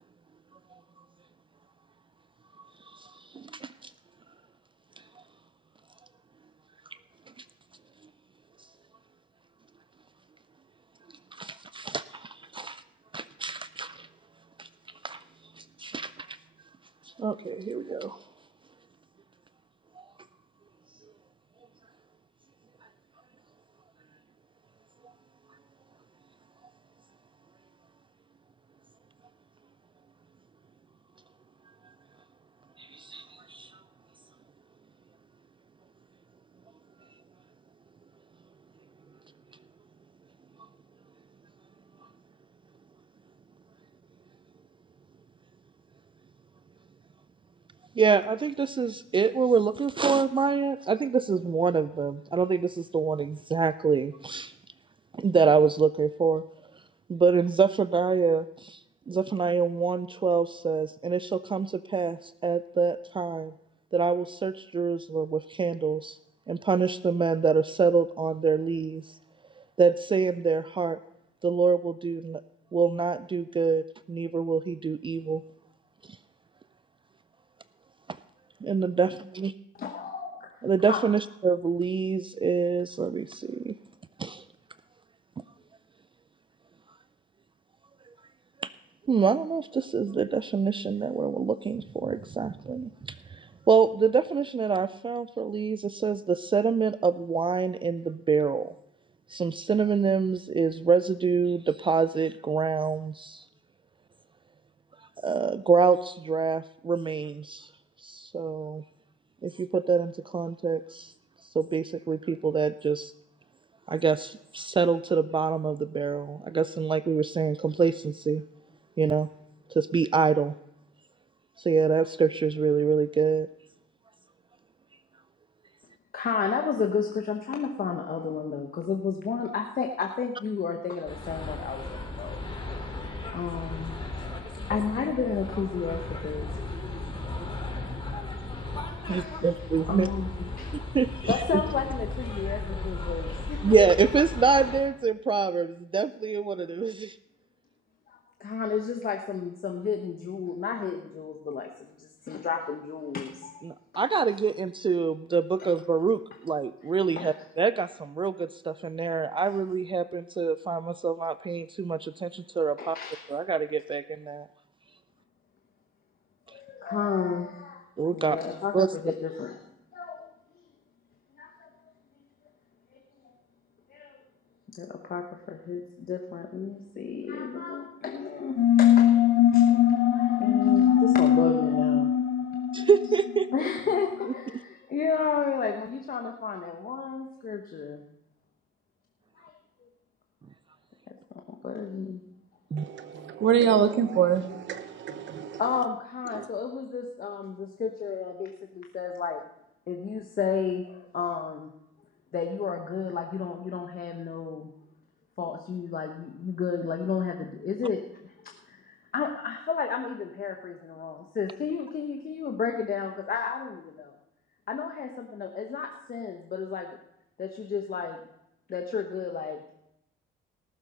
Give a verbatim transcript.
Okay, here we go. Yeah, I think this is it, what we're looking for, Maya. I think this is one of them. I don't think this is the one exactly that I was looking for. But in Zephaniah, Zephaniah one twelve says, "And it shall come to pass at that time that I will search Jerusalem with candles and punish the men that are settled on their lees, that say in their heart, the Lord will do will not do good, neither will he do evil." And the definition, the definition of lees is, let me see. Hmm, I don't know if this is the definition that we're looking for exactly. Well, the definition that I found for lees, it says the sediment of wine in the barrel. Some synonyms is residue, deposit, grounds, uh, grouts, draft, remains. So if you put that into context, so basically people that just, I guess, settle to the bottom of the barrel. I guess in, like we were saying, complacency, you know, just be idle. So yeah, that scripture is really, really good. Con, that was a good scripture. I'm trying to find the other one though, because it was one. I think I think you are thinking of the same one I was thinking of. Um, I might have been in Ecclesiasticus. I mean, that sounds like an Ecclesiasticus verse. Yeah, if it's not there, it's in Proverbs. It's definitely in one of those. Con, it's just like some some hidden jewels, not hidden jewels, but like some just some dropping jewels. I gotta get into the book of Baruch, like really heavy. That got some real good stuff in there. I really happen to find myself not paying too much attention to the Apocrypha, so I gotta get back in that. Con, We got yeah, Apocrypha is different. The Apocrypha is different. Let me see. Mm, this one bugged me now. You know what I mean? Like when you're trying to find that one scripture. What are y'all looking for? Um, kind. So it was this um the scripture that basically says like if you say um that you are good, like you don't you don't have no faults, you like you, you good, like you don't have to. Is it? I I feel like I'm even paraphrasing it wrong. Sis, can you can you can you break it down? Because I, I don't even know. I know it has something of, it's not sins, but it's like that you just like that you're good, like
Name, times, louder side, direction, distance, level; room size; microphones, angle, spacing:
voice 1, 2.9-3.9 7.4-7.5 11.3-12.8 13.1-14.1 14.6-14.7 15.0-15.2 15.6-16.4 17.2-18.2 20.0-20.1 32.8-33.7 48.0-54.5 55.1-56.4 57.1-58.8 59.1-63.5 63.9-66.2 66.5-69.2 69.8-71.0 71.4-72.4 72.7-75.4 78.1-78.2 78.6-79.5 80.6-83.8 84.2-84.4 88.6-88.7 89.1-98.7 99.3-103.4 105.2-107.7 108.0-108.8 109.4-111.1 111.5-113.1 113.9-118.4 119.0-119.3 119.7-120.5 121.6-123.5 139.1-140.1 140.9-141.6 143.6-147.2 153.6-163.0 163.3-164.5 168.0-168.4 168.7-168.9 182.7-183.5 192.7-192.9, right 5 dB, 25° right, 0.3 m, -26 dB
voice 2, 79.7-80.6 80.9-81.0 126.1-132.4 133.3-133.9 134.7-136.5 139.0-139.5 139.9-140.8 141.3-143.9 148.1-153.7 153.9-154.2 155.6-155.7 157.2-157.3 162.8-163.3 166.5-167.8 168.1-169.6 169.9-170.3 171.4-171.7 173.9-174.2 174.7-182.1 183.5-188.0 189.4-189.5 189.8-189.9 191.5-192.2 195.1-195.2 195.6-199.4 199.9-201.7 202.3-204.7 205.4-214.1 214.7-217.0 217.4-218.2 218.7-219.6, left 6 dB, 45° left, 1.1 m, -32 dB
Westminster - Tamil Demo in Parliment Sq, 131.1-144.8, left 2 dB, 25° left, 2.4 m, -36 dB
scary conch shell, 178.6-183.8, left 11 dB, 75° left, 0.8 m, -21 dB
voice 3, 192.8-195.6, right 9 dB, 65° right, 1.0 m, -25 dB
18.0 x 7.3 x 5.2 m
cardioid pair, 90°, 20 cm